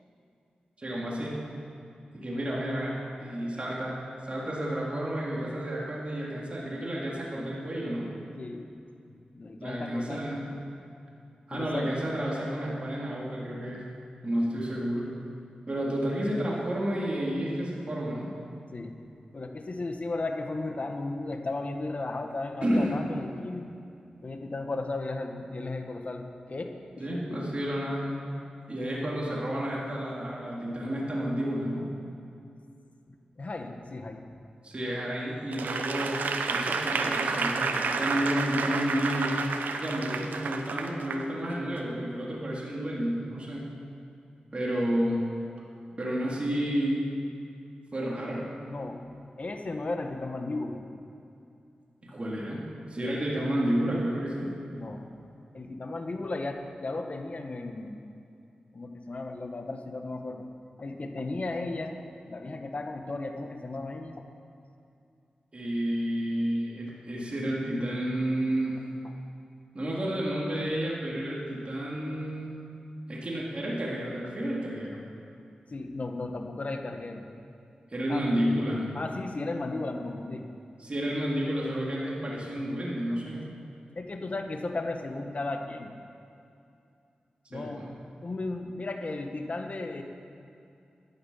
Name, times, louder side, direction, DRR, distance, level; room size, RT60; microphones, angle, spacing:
voice 1, 0.8-1.4 2.1-4.0 4.3-8.1 9.6-10.6 11.5-13.8 14.2-15.1 15.7-18.3 22.6-22.9 27.0-28.1 28.7-31.9 34.6-36.2 36.5-39.3 39.8-43.6 44.5-45.2 46.0-47.0 47.9-48.5 52.0-54.5 65.5-68.8 69.7-72.6 73.1-75.0 77.9-78.9 80.8-83.4 87.5-87.9, equal, 40° right, -5 dB, 3.3 m, -31 dB
voice 2, 9.1-10.2 11.5-11.9 18.7-18.9 19.3-23.7 24.2-27.4 33.1-34.3 48.7-49.0 49.4-50.8 54.7-55.1 55.5-58.0 58.7-60.4 60.8-64.2 75.7-77.3 78.1-78.4 78.9-80.5 83.9-85.9 87.5-87.9 88.2-90.0, left 2 dB, 50° left, 4 dB, 1.4 m, -35 dB
Applause / Crowd, 35.5-41.2 41.8-41.9, right 4 dB, 85° right, 0.8 m, -30 dB
13.5 x 11.0 x 5.8 m, 2.5 s
cardioid pair, 45°, 3 cm